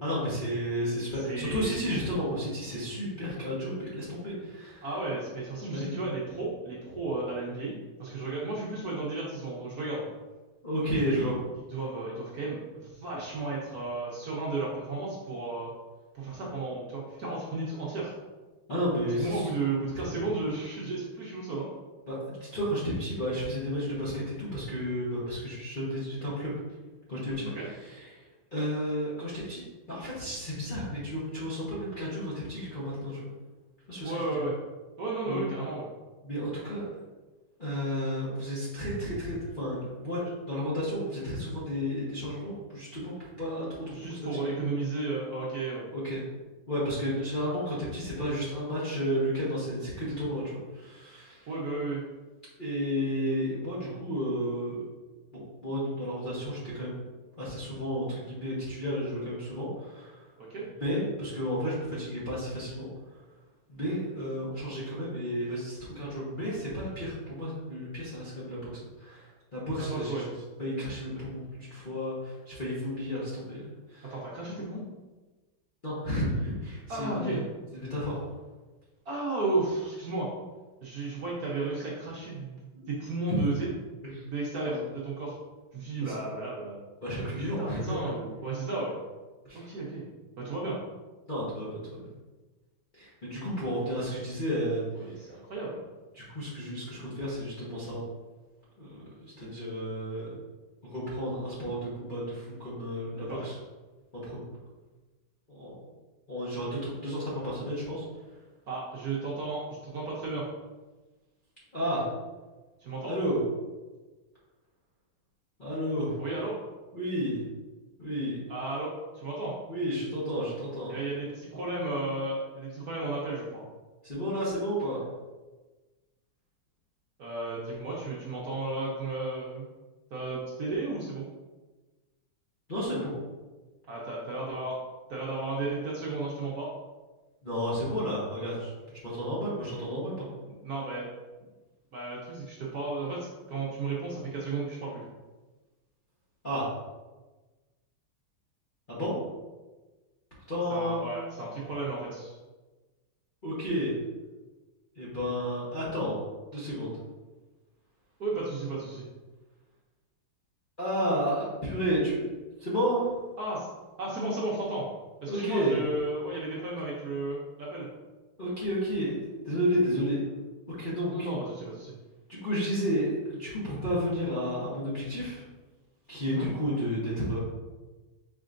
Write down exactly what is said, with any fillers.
Ah non, mais c'est c'est super. Surtout au City, justement, au City, c'est super cardio, mais laisse tomber. Ah ouais, c'est- mais c'est pour ça que je me dis que tu vois, les pros, les pros euh, à la N B A, parce que je regarde, moi je suis plus ouais, dans le divertissement, donc je regarde. Ok, je vois. Ils doivent, euh, ils doivent quand même vachement être euh, sereins de leur performance pour, euh, pour faire ça pendant, tu vois, quarante minutes entières. Ah non, Parce mais que c'est moi, au bout de, au bout de quinze secondes, je, je, je sais plus, je suis au sol, hein. bah, dis-toi, quand j'étais petit, bah, je faisais des matchs de basket et tout parce que, bah, parce que je- je- j'étais en club quand j'étais petit. Ok. Euh, quand j'étais petit, bah, en fait, c'est bizarre, mais tu, tu ressens pas le même cardio quand t'es petit que quand maintenant, tu vois. Je sais pas si tu vois ce Ouais, que je veux ouais, dire. ouais. Ouais, non, mais ouais, Mais, carrément, ouais. mais en tout cas, euh, on faisait très, très, très. Enfin, moi, dans la rotation, on faisait très souvent des, des changements, justement pour pas trop, trop, trop se Juste pour fatiguer. économiser, euh, ah, ok, ouais. Ok. Ouais, parce que généralement, quand t'es petit, c'est pas juste un match euh, le week-end, non, c'est c'est que des tournois, tu vois. Ouais, bah oui, oui. Et moi, du coup, euh, bon, moi, dans la rotation, j'étais quand même assez souvent, entre guillemets, titulaire et je jouais quand même souvent. Ok. Mais, parce que en vrai, je me fatiguais pas assez facilement. Mais euh, on changeait quand même et vas-y, c'est trop cardio. Mais c'est pas le pire. Pour moi, le, le pire, ça reste quand même la boxe, hein. La La boxe, euh, boxe, j'ai ouais. failli cracher mes poumons plus d'une fois. J'ai failli vomir, laisse tomber. Attends, t'as craché tes poumons? Non, c'est Ah, ok. une, c'est une métaphore. Ah, oh, pff, excuse-moi. Je, je croyais que t'avais réussi à cracher des poumons de, tu sais, de l'extérieur de ton corps. Je me suis dit, Bah, c'est- bah voilà, bah, bah, je suis un truc peut-être vivant. un médecin ou... Ouais, c'est ça, ouais. Ok, ok. Bah tout va bien. Non, tout va bien, tout va bien. Mais du coup, pour en revenir à ce que je disais, euh, Oh, mais c'est incroyable. du coup, ce que je, ce que je compte faire, c'est justement ça. Euh, c'est-à-dire euh, reprendre un sport de combat de fou comme euh, la Ouais. boxe en, pre- en, en genre deux, deux entraînements par semaine, je pense. Ah, je t'entends, je t'entends pas très bien. Ah, Tu m'entends? allô, allô, Oui, allô? oui, oui, Allô? Tu m'entends? oui, je t'entends, je Il y t'entends. a, il y a des petits problèmes, euh, il y a des petits problèmes en appel, je crois. C'est bon là, c'est bon ou pas? Euh, dis-moi, tu, tu m'entends là, combien... T'as un petit délai ou c'est bon? Non, c'est bon. Ah, t'as, t'as l'air d'avoir, t'as l'air d'avoir un délai de quatre secondes, hein, je te mens pas. Non, c'est bon là. Regarde, tu tu m'entends normal, moi je t'entends normal par contre. Non, bah, bah, le truc, c'est que je te parle, en fait, quand tu me réponds, ça fait quatre secondes que je parle plus. Ah, ah bon? C'est un, Pourtant, ouais, c'est un petit problème, en fait. ok. Eh ben, attends, deux secondes. Oui, pas de souci, pas de souci. Ah, purée, tu... C'est bon? Ah, c- ah, c'est bon, c'est bon, je t'entends. Ok, Excuse-moi, je, ouais, il y avait des problèmes avec le, l'appel. ok, ok. Désolé, désolé. Ok, Non, donc, non, pas de souci, pas de souci. du coup, je disais, du coup, pour parvenir à, à mon objectif, qui est du Mhm. coup de d'être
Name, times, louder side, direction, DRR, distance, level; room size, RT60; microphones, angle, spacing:
voice 1, 0.0-4.8 5.7-6.0 10.6-11.3 18.7-19.5 22.1-26.5 27.1-27.5 27.8-28.1 28.5-33.3 33.9-34.4 35.3-35.5 36.2-36.8 37.6-44.5 45.9-46.2 46.7-51.5 52.6-54.8 55.3-57.0 57.4-60.3 60.6-62.9 63.7-68.7 69.0-70.2 70.6-74.1 75.8-77.4 77.7-78.2 82.7-82.9 83.3-83.4 84.1-84.2 84.6-84.9 86.0-86.1 87.0-88.0 89.4-89.7 91.3-92.1 92.9-94.8 96.1-98.0 98.8-100.4 100.8-103.6 104.1-104.5 105.5-105.9 106.3-108.0 111.7-112.1 113.0-113.4 115.6-116.2 116.9-117.4 118.0-118.4 119.7-120.9 124.0-125.1 132.7-133.1 137.4-138.7 139.0-140.3 146.4-146.7 148.9-149.1 150.5-151.0 153.4-154.0 155.0-156.2 156.5-156.9 160.8-162.3 162.6-163.1 165.3-165.8 168.4-169.2 169.4-170.2 170.7-171.3 172.3-175.4 176.1-177.4, equal, 35° left, -9 dB, 0.9 m, -32 dB
voice 2, 1.3-1.7 4.8-10.1 10.9-11.3 11.7-15.7 16.1-18.1 19.0-21.7 27.4-27.7 34.0-34.5 35.0-35.8 43.8-45.9 51.5-52.0 60.4-60.7 69.8-70.3 74.1-74.8 76.9-77.4 79.1-80.3 80.8-83.7 84.2-85.3 85.7-86.8 87.3-88.9 89.5-90.0 90.4-90.8 93.9-94.0 95.0-95.8 103.1-103.4 108.7-110.4 112.8-113.1 116.2-116.5 118.5-119.5 120.9-123.6 127.2-129.7 130.1-131.2 133.9-134.7 135.1-136.7 140.5-141.0 141.9-145.0 150.7-152.4 158.2-159.0 163.4-163.7 164.0-164.9 165.2-167.9 171.1-171.9 176.2-176.5, right 3 dB, 60° right, -5 dB, 1.1 m, -33 dB
4.8 x 4.4 x 2.5 m, 1.2 s
omnidirectional pair, 2.3 m